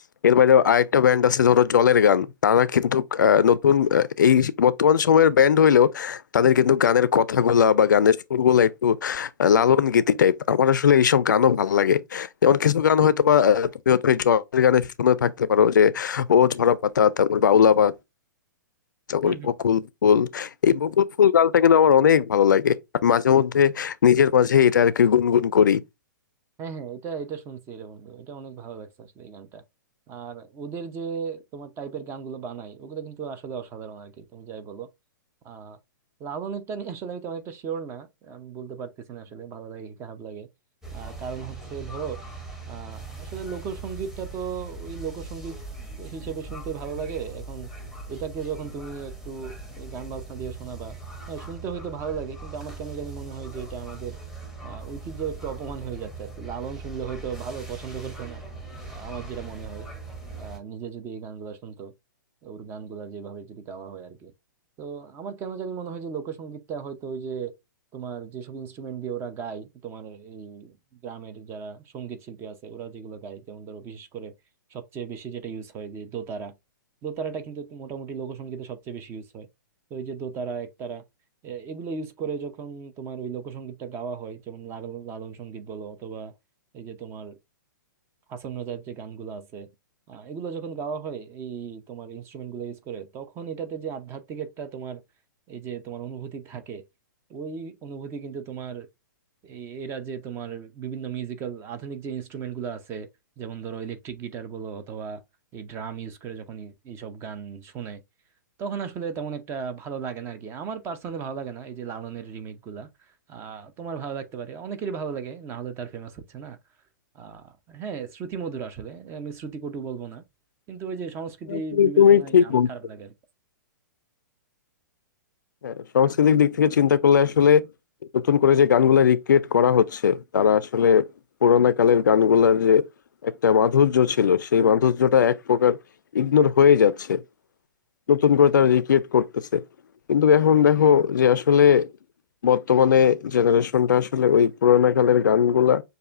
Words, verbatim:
এর বাইরেও আরেকটা ব্যান্ড আছে ধরো জলের গান, তারা কিন্তু আহ, নতুন আহ, এই বর্তমান সময়ের ব্যান্ড হইলেও তাদের কিন্তু গানের কথাগুলা বা গানের সুরগুলা একটু আহ, লালন গীতি টাইপ। আমার আসলে এইসব গানও ভালো লাগে। যেমন কিছু গান হয়তো বা আহ, তুমি হয়তো ওই জলের গানে শুনে থাকতে পারো, যে ও ঝরা পাতা, তারপর বাউলা পাতা, তারপর হুম হুম। বকুল ফুল। এই বকুল ফুল গানটা কিন্তু আমার অনেক ভালো লাগে, আর মাঝে মধ্যে নিজের মাঝে এটা আর কি গুনগুন করি। হ্যাঁ হ্যাঁ, এটা এটা শুনছি রে বন্ধু, এটা অনেক ভালো লাগছে আসলে এই গানটা। আর ওদের যে তোমার টাইপের গানগুলো বানায় ওগুলো কিন্তু আসলে অসাধারণ আর কি, তুমি যাই বলো। আহ লালনেরটা নিয়ে আসলে আমি তো অনেকটা শিওর না, আমি বলতে পারতেছি না আসলে ভালো লাগে কি খারাপ লাগে। আহ, কারণ হচ্ছে ধরো আহ আসলে লোকসঙ্গীতটা তো ওই লোকসঙ্গীত হিসেবে শুনতে ভালো লাগে। এখন এটাকে যখন তুমি একটু গান বাজনা দিয়ে শোনাবা, হ্যাঁ শুনতে হয়তো ভালো লাগে, কিন্তু আমার কেন জানি মনে হয় যে এটা আমাদের আহ ঐতিহ্য একটু অপমান হয়ে যাচ্ছে আর কি। লালন শুনলে হয়তো ভালো পছন্দ করতো না, আমার যেটা মনে হয়। আহ নিজে যদি এই গানগুলা শুনতো, ওর গানগুলা যেভাবে যদি গাওয়া হয় আর কি। তো আমার কেন জানি মনে হয় যে লোকসঙ্গীতটা হয়তো ওই যে তোমার যেসব ইনস্ট্রুমেন্ট দিয়ে ওরা গায়, তোমার এই গ্রামের যারা সঙ্গীত শিল্পী আছে ওরা যেগুলো গায়, যেমন ধরো বিশেষ করে সবচেয়ে বেশি যেটা ইউজ হয় যে দোতারা। দোতারাটা কিন্তু মোটামুটি লোকসঙ্গীতে সবচেয়ে বেশি ইউজ হয়। তো এই যে দোতারা একতারা এ- এগুলো ইউজ করে যখন তোমার ওই লোকসঙ্গীতটা গাওয়া হয়, যেমন লালন লালন সঙ্গীত বলো অথবা এই যে তোমার হাসন রাজার যে গানগুলো আছে, আহ, এগুলো যখন গাওয়া হয় এই তোমার ইনস্ট্রুমেন্ট গুলো ইউজ করে, তখন এটাতে যে আধ্যাত্মিক একটা তোমার এই যে তোমার অনুভূতি থাকে, ওই অনুভূতি কিন্তু তোমার এই এরা যে তোমার বিভিন্ন মিউজিক্যাল আধুনিক যে ইনস্ট্রুমেন্ট গুলো আছে, যেমন ধরো ইলেকট্রিক গিটার বলো অথবা এই ড্রাম ইউজ করে যখন এই- এইসব গান শুনে, তখন আসলে তেমন একটা ভালো লাগে না আর কি। আমার পার্সোনালি ভালো লাগে না এই যে লালনের রিমেক গুলা। আহ তোমার ভালো লাগতে পারে, অনেকেরই ভালো লাগে, না হলে তার ফেমাস হচ্ছে না। আহ হ্যাঁ, শ্রুতি মধুর আসলে, আমি শ্রুতি কটু বলবো না, কিন্তু ওই যে সংস্কৃতি তুমি বিবেচনায় ঠিক আমার বলছো। খারাপ লাগে আর কি। হ্যাঁ, সাংস্কৃতিক দিক থেকে চিন্তা করলে আসলে নতুন করে যে গানগুলা রিক্রিয়েট করা হচ্ছে, তারা আসলে পুরানা কালের গানগুলার যে একটা মাধুর্য ছিল, সেই মাধুর্যটা এক প্রকার ইগনোর হয়ে যাচ্ছে। নতুন করে তারা রিক্রিয়েট করতেছে, কিন্তু এখন দেখো যে আসলে বর্তমানে জেনারেশনটা আসলে ওই পুরানা কালের গানগুলা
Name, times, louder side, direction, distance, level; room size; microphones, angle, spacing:
voice 1, 0.2-17.9 19.1-22.7 23.0-25.8 121.5-122.7 125.6-127.7 128.1-131.1 131.4-132.8 133.2-135.8 136.1-137.2 138.1-139.3 139.5-139.6 140.1-141.8 142.4-145.8, left 8 dB, 65° left, 0.4 m, -18 dB
voice 2, 19.2-19.5 26.6-29.6 30.1-34.9 35.4-35.8 36.2-40.5 40.9-42.2 42.7-45.6 46.0-47.7 48.1-51.0 51.3-54.2 54.6-58.4 58.9-59.9 60.4-61.9 62.4-64.3 64.8-67.5 67.9-74.3 74.7-76.5 77.0-79.5 79.9-81.0 81.4-86.3 86.7-87.4 88.3-89.7 90.1-95.0 95.5-96.8 97.3-98.9 99.4-103.1 103.4-105.2 105.5-108.0 108.6-116.6 117.1-120.2 120.7-123.1, right 6 dB, 25° right, 0.7 m, -36 dB
sound 1, 40.8-60.6, right 3 dB, 5° right, 1.1 m, -40 dB
6.5 x 2.6 x 2.5 m
figure-of-eight pair, 115°, 11 cm